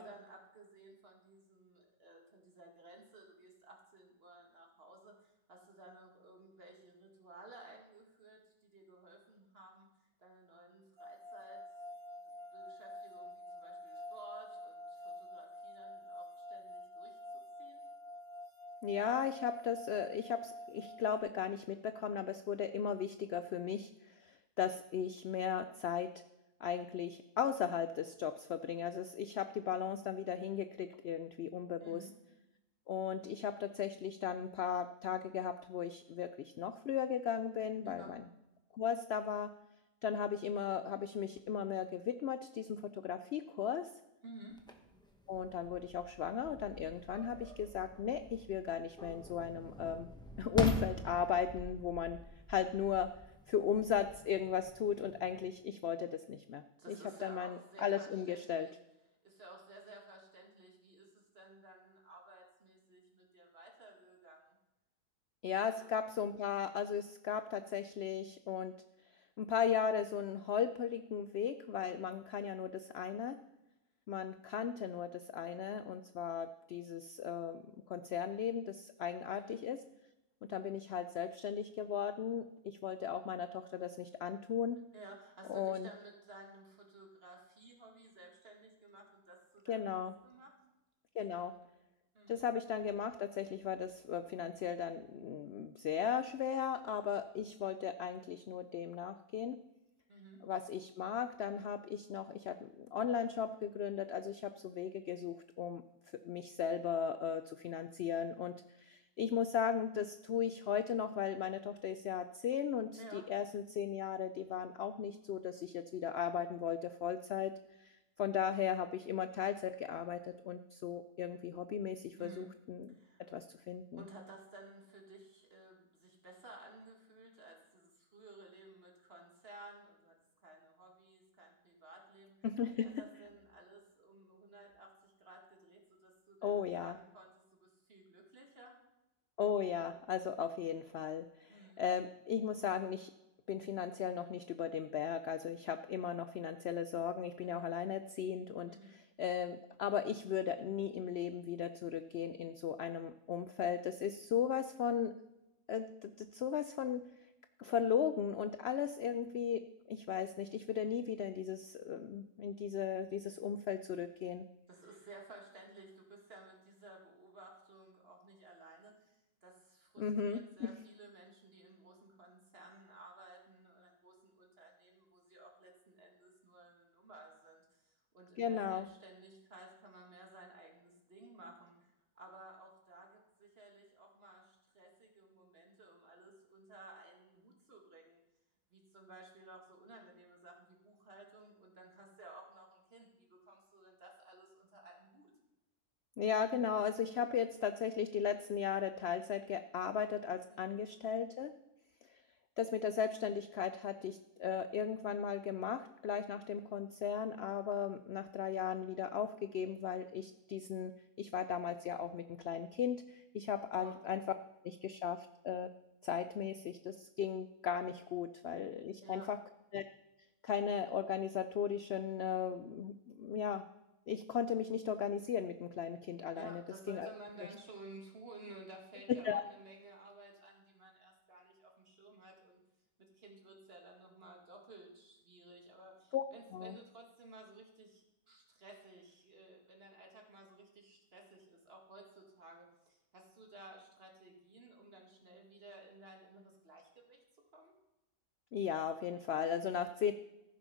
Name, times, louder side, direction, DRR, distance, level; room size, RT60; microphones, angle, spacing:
voice 1, 0.0-9.9 10.2-11.6 12.2-17.2 17.6-17.8 31.8-32.1 37.8-38.2 44.2-44.6 56.8-58.7 59.2-64.6 65.5-65.9 79.3-79.6 84.9-89.9 90.2-90.5 91.3-91.6 92.1-92.4 100.1-100.4 113.0-113.3 122.2-122.5 122.9-123.3 123.9-130.1 130.4-132.3 132.8-137.3 137.6-138.7 141.5-141.8 147.4-147.7 148.7-149.0 164.7-188.2 188.7-195.3 200.5-200.8 213.7-214.0 219.0-219.3 226.3-232.6 233.0-247.2 247.5-247.7, right 2 dB, 40° right, 1 dB, 2.2 m, -56 dB
sound 1, 11.0-21.2, left 1 dB, 65° right, 2.5 m, -49 dB
voice 2, 18.8-26.2 26.6-32.1 32.9-38.2 38.7-39.5 40.0-43.9 45.3-50.1 50.4-52.2 52.5-53.1 53.5-57.0 57.2-58.7 65.4-68.7 69.4-73.4 74.1-77.6 77.9-79.8 80.5-84.8 85.5-85.9 89.7-90.1 91.2-91.5 92.3-99.6 100.4-105.8 106.2-117.5 117.8-123.0 123.3-124.0 132.4-132.9 136.4-137.0 139.4-143.1 143.5-155.1 155.7-157.0 157.6-164.5 170.0-170.7 178.4-178.9 196.2-201.5 202.6-214.2 214.6-215.7 216.0-219.4 219.7-219.8 220.4-223.6 224.1-226.6 226.9-227.1 229.1-229.4 236.1-236.2 236.5-236.8 248.5-250.1, left 8 dB, 75° left, 11 dB, 0.6 m, -36 dB
sound 2, 44.5-55.5, equal, 5° left, 0.8 m, -44 dB
14.5 x 7.0 x 5.6 m, 0.93 s
omnidirectional pair, 1.6 m